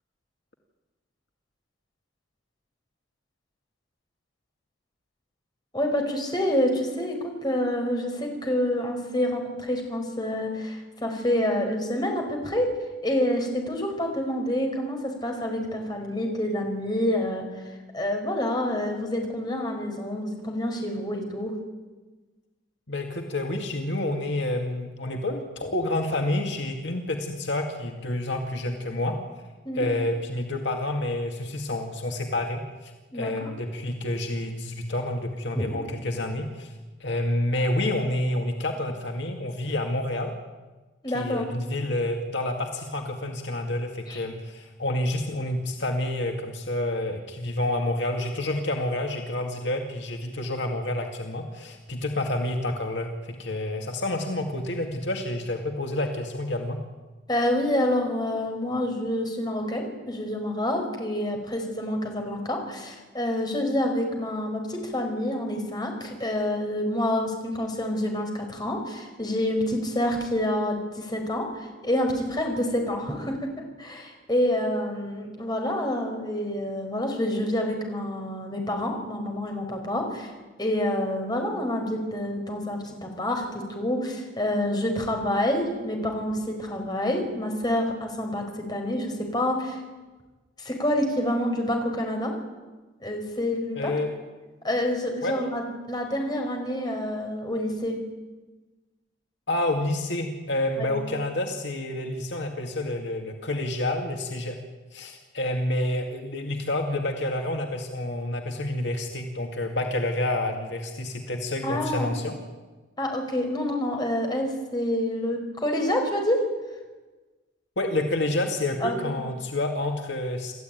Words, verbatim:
Ouais, bah, tu sais, tu sais, écoute, euh, je sais que on s'est rencontrés, je pense, euh, ça fait euh, une semaine à peu près, et euh, je t'ai toujours pas demandé comment ça se passe avec ta famille, tes amis, euh, euh, voilà, euh, vous êtes combien à la maison, vous êtes combien chez vous et tout. Ben écoute, euh, oui, chez nous, on est, euh, on n'est pas une trop grande famille. J'ai une petite sœur qui est deux ans plus jeune que moi. Mhm. Euh, puis mes deux parents, mais ceux-ci sont, sont séparés euh, D'accord. depuis que j'ai dix-huit ans, donc depuis environ quelques années. Euh, mais oui, on est, on est quatre dans notre famille. On vit à Montréal, qui est euh, une D'accord. ville euh, dans la partie francophone du Canada, là. Fait que, euh, on est juste on est une petite famille euh, comme ça euh, qui vivons à Montréal. J'ai toujours vécu à Montréal, j'ai grandi là, puis je vis toujours à Montréal actuellement. Puis toute ma famille est encore là. Fait que euh, ça ressemble aussi de mon côté, là. Puis toi, je, je t'avais pas posé la question également. Euh, oui, alors euh, moi je suis marocaine, je vis au Maroc et euh, précisément à Casablanca. Euh, je vis avec ma, ma petite famille, on est cinq. Euh, moi, en ce qui me concerne, j'ai vingt-quatre ans. J'ai une petite sœur qui a dix-sept ans et un petit frère de sept ans. Et euh, voilà, et euh, voilà, je, je vis avec ma- mes parents, ma maman et mon papa. Et euh, voilà, on habite euh, dans un petit appart et tout. Euh, je travaille, mes parents aussi travaillent. Ma sœur a son bac cette année. Je sais pas, c'est quoi l'équivalent du bac au Canada? Euh, c'est le bac? Euh, Euh, je- ouais. genre la, la dernière année euh, au lycée. Ah, au lycée. Euh, ben, au Ouais. Canada, c'est le lycée, on appelle ça le, le- le collégial, le cégep. Euh, mais l'équivalent de baccalauréat, on appelle, ça- on appelle ça l'université. Donc, un baccalauréat à l'université, c'est peut-être ça dont tu fais Ah, mention. ah, ok. Non, non, non. Euh, elle, c'est le collégial, tu as dit? Oui, le collégial, c'est un peu Ok. quand tu as entre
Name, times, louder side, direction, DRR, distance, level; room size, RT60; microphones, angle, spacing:
voice 1, 5.7-12.7 13.0-17.4 17.9-21.5 29.6-29.9 33.1-33.5 35.5-35.8 41.0-41.4 44.1-44.2 57.3-80.3 80.6-89.8 90.6-92.3 93.0-93.9 94.6-98.0 100.8-100.9 111.6-112.1 113.0-116.4 118.8-119.1, left 1 dB, 20° left, 3 dB, 4.9 m, -27 dB
voice 2, 22.9-29.2 29.7-36.7 37.0-40.3 41.1-56.8 93.8-94.1 95.2-95.3 99.5-104.6 104.9-112.4 117.8-120.5, left 1 dB, 60° left, 3 dB, 2.1 m, -29 dB
27.5 x 14.5 x 9.3 m, 1.2 s
head